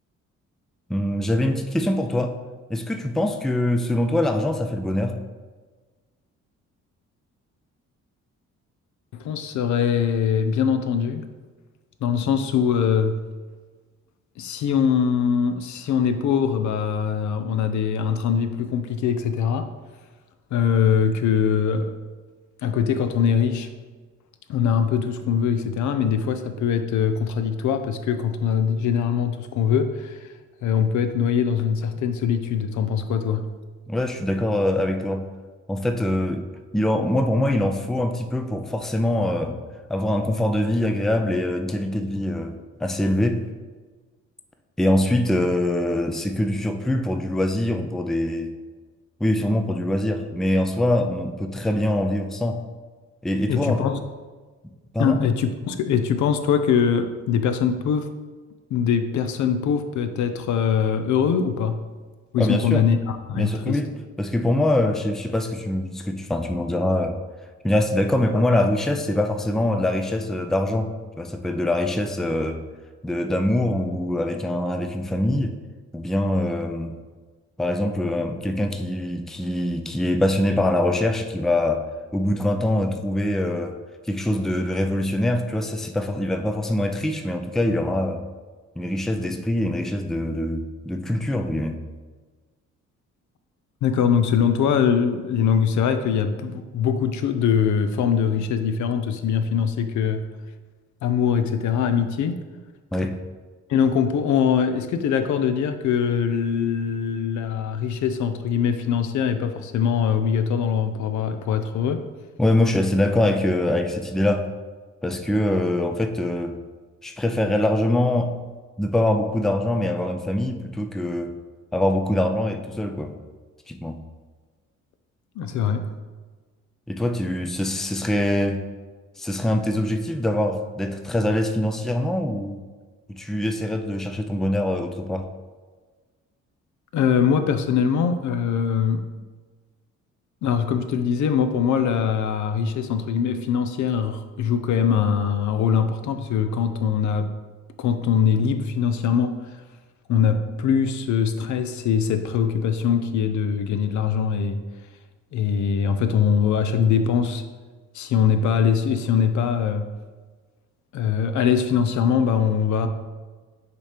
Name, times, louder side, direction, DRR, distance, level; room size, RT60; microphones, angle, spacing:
voice 1, 0.9-2.4 2.7-5.2 33.9-35.3 35.7-36.5 36.7-39.6 39.9-43.4 44.8-48.5 49.2-52.6 53.2-53.8 54.9-55.2 62.4-62.8 63.3-63.9 64.2-67.2 67.6-72.6 73.0-75.6 75.9-77.0 77.6-81.9 82.1-83.8 84.0-88.2 88.8-91.8 102.9-103.2 112.4-114.5 115.0-116.6 117.0-118.4 118.8-121.4 121.7-123.1 123.7-124.0 126.9-128.6 129.2-132.6 133.1-135.3, left 1 dB, ahead, 6 dB, 0.4 m, -23 dB
voice 2, 9.1-11.2 12.0-13.2 14.4-19.7 20.5-21.9 22.6-23.7 24.5-30.2 30.6-33.4 53.5-54.0 55.0-58.1 58.7-61.8 62.3-63.8 93.8-100.2 101.0-102.4 103.7-112.0 125.4-125.9 136.9-139.1 140.4-147.3 147.8-149.4 150.1-154.6 155.3-157.4 157.9-159.9 160.9-162.9, left 7 dB, 70° left, 8 dB, 0.6 m, -22 dB
6.7 x 2.9 x 5.0 m, 1.4 s
cardioid pair, 90°, 30 cm